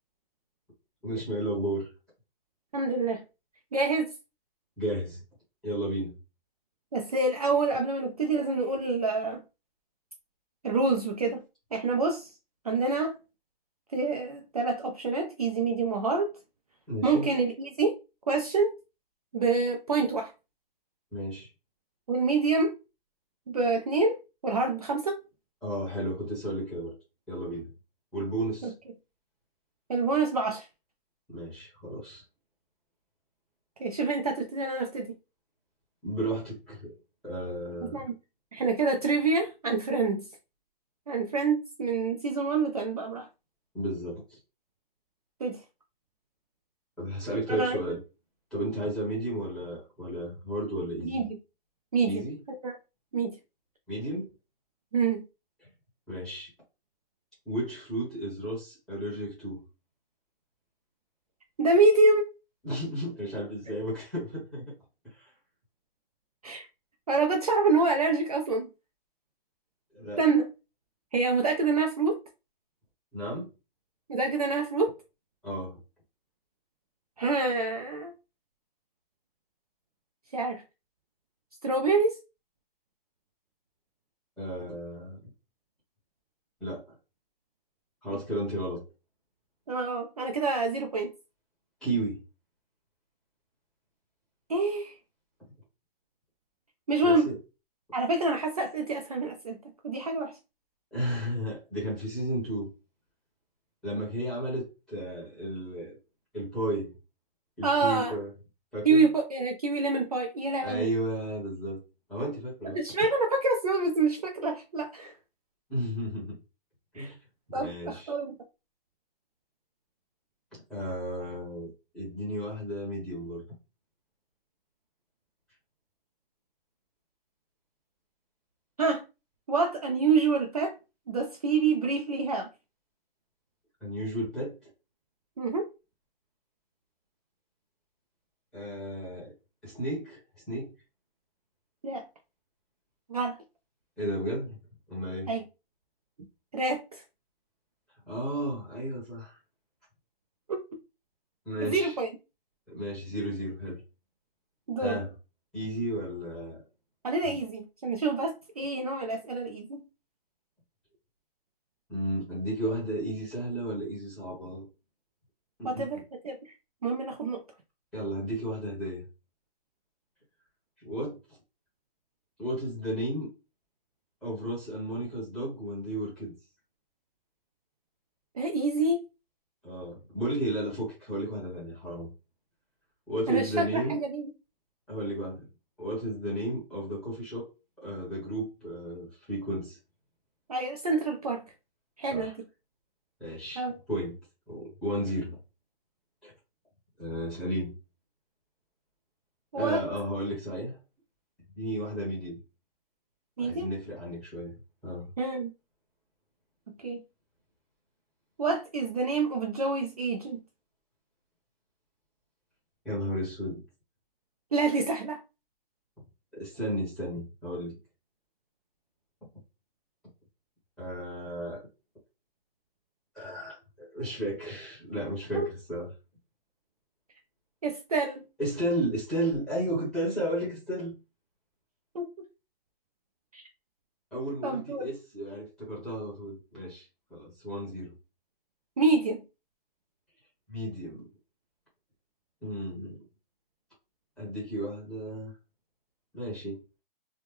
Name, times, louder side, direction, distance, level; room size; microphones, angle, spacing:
voice 1, 1.0-1.9 4.8-5.2 5.6-6.1 16.9-17.3 21.1-21.5 25.6-26.9 27.3-27.7 28.1-28.7 31.3-32.2 36.0-36.9 37.2-38.0 43.7-44.4 47.0-48.0 48.5-51.2 52.1-52.4 53.9-54.3 55.6-55.7 56.1-56.5 57.4-59.6 62.6-64.7 65.0-65.3 69.9-70.2 73.1-73.5 75.4-75.8 84.4-85.2 86.6-86.8 88.0-88.8 91.8-92.2 97.0-97.4 100.9-102.7 103.8-106.0 106.3-106.9 107.6-108.3 108.7-109.0 110.6-111.8 112.1-112.8 115.7-116.4 116.9-117.2 117.5-118.1 120.7-123.4 133.8-134.7 138.5-139.3 139.6-140.2 140.5-140.7 144.0-144.6 144.9-145.3 148.1-149.4 151.4-151.9 152.7-153.8 154.8-155.1 155.5-156.6 157.2-157.4 161.9-164.7 165.6-165.9 167.9-169.0 170.8-171.2 172.4-173.3 174.2-176.3 179.6-182.1 183.1-184.0 184.9-185.5 185.8-187.5 187.8-189.8 192.1-192.3 193.2-194.2 194.5-195.4 196.2-196.3 197.0-197.7 199.5-200.7 201.6-202.4 203.4-204.5 204.8-205.1 212.8-213.6 216.3-217.7 220.8-221.7 223.1-225.9 228.4-230.9 234.1-237.9 240.5-241.1 242.4-243.0 244.2-245.3 246.1-246.6, right 1 dB, ahead, 1.0 m, -33 dB
voice 2, 2.7-3.2 3.7-4.1 6.9-9.4 10.6-11.4 11.7-12.3 12.6-13.1 13.9-16.3 17.0-17.9 18.3-18.7 19.3-20.3 22.1-22.7 23.5-24.2 24.4-25.2 28.6-28.7 29.9-30.7 33.8-35.1 37.8-38.1 38.5-40.2 41.1-43.3 45.4-45.6 47.5-47.8 51.0-51.4 51.9-52.8 53.1-53.4 54.9-55.2 61.6-62.2 66.4-66.7 67.1-68.7 70.2-70.5 71.1-72.2 74.1-74.9 77.2-78.1 80.3-80.6 81.6-82.2 89.7-91.1 94.5-94.9 96.9-97.3 97.9-99.6 99.8-100.3 107.6-108.1 108.8-110.9 112.7-115.1 116.9-117.1 117.5-118.3 128.8-129.0 129.5-130.7 131.1-132.5 135.4-135.6 141.8-142.0 143.1-143.4 145.3-145.4 146.5-147.0 150.5-150.6 151.6-152.1 154.7-155.0 157.0-159.8 165.6-166.5 166.8-167.4 178.4-179.0 183.3-184.3 190.5-191.4 192.0-192.3 193.6-193.8 199.5-199.8 203.4-203.7 205.2-205.5 206.8-207.0 208.4-210.4 214.5-215.2 225.3-225.5 227.6-228.2 231.9-232.0 233.3-233.4 234.4-234.9 238.8-239.2, right 3 dB, 40° right, 0.4 m, -27 dB
3.1 x 2.1 x 3.4 m
hypercardioid pair, 170°, 29 cm